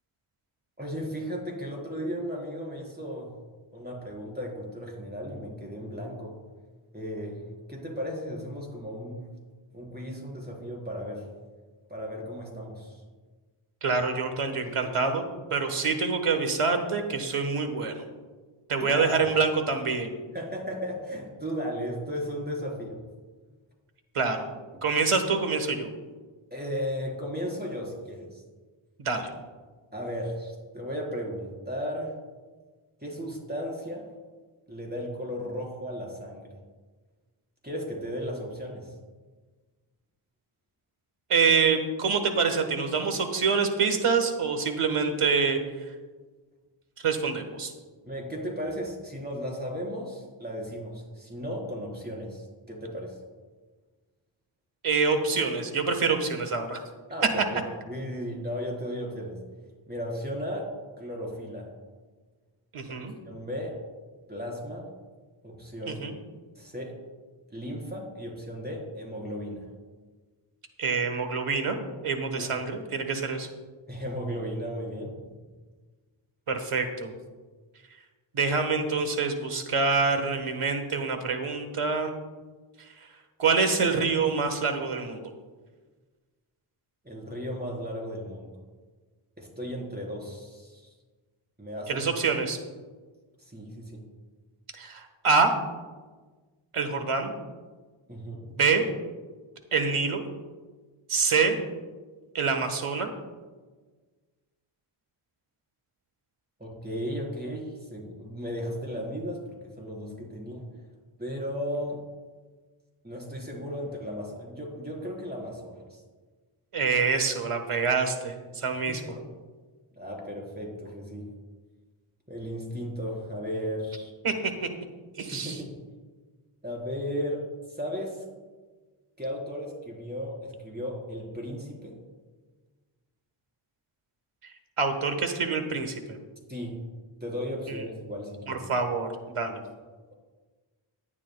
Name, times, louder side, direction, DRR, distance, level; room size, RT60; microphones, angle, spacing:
voice 1, 0.8-3.3 3.7-6.3 6.9-7.4 7.7-9.3 9.7-11.3 11.9-13.0 18.8-19.3 20.3-23.0 26.5-28.4 29.9-32.1 33.0-34.1 34.7-36.6 37.6-38.9 48.0-53.2 57.1-57.4 57.9-59.4 59.9-60.7 61.0-61.7 62.9-63.0 63.3-63.8 64.3-64.9 65.4-66.0 66.6-67.0 67.5-69.7 72.3-72.5 73.9-75.2 87.0-88.5 89.4-90.9 91.6-92.1 93.5-94.0 98.1-98.4 106.6-110.7 111.2-112.0 113.0-116.0 118.9-119.3 120.0-121.3 122.3-124.1 125.2-125.8 126.6-128.2 129.2-132.0 136.5-136.8 137.2-138.7, equal, 20° right, -2 dB, 4.0 m, -35 dB
voice 2, 13.8-18.1 18.7-20.1 24.1-24.5 24.8-25.9 29.0-29.3 41.3-45.6 47.0-47.7 54.8-56.8 62.7-63.1 65.9-66.2 70.8-71.8 72.0-73.5 76.5-77.1 78.3-82.1 83.4-85.2 91.9-92.6 94.8-95.5 96.7-97.3 98.6-98.8 99.7-100.2 101.1-101.6 102.3-103.1 116.7-119.0 124.2-124.7 125.2-125.6 134.8-136.2 138.5-139.1 139.3-139.6, right 5 dB, 90° right, 6 dB, 1.4 m, -26 dB
18.5 x 10.0 x 2.3 m, 1.4 s
wide cardioid pair, 60°, 50 cm